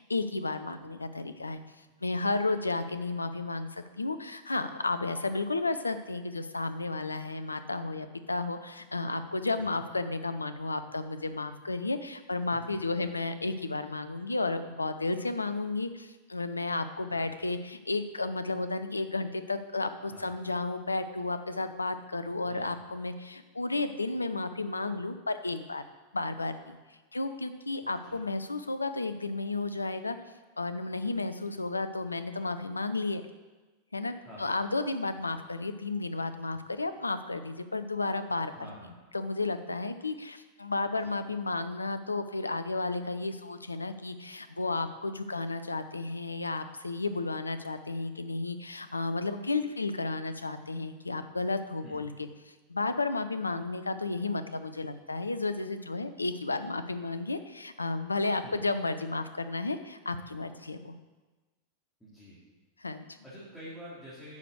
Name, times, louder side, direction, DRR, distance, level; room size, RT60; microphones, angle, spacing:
voice 1, 0.0-1.6 2.0-25.8 26.1-26.8 27.1-30.2 30.6-33.2 33.9-34.1 34.4-38.5 39.1-60.9 62.8-63.0, left 3 dB, 80° left, 10 dB, 0.7 m, -32 dB
voice 2, 12.5-13.1 17.1-17.3 20.1-20.4 22.4-22.8 27.8-28.2 34.2-34.5 38.5-38.9 41.0-41.2 51.8-52.2 58.4-58.7 62.0-62.4 63.2-64.4, equal, 5° left, -10 dB, 3.7 m, -48 dB
8.3 x 6.9 x 8.0 m, 1.2 s
figure-of-eight pair, 90°, 0 cm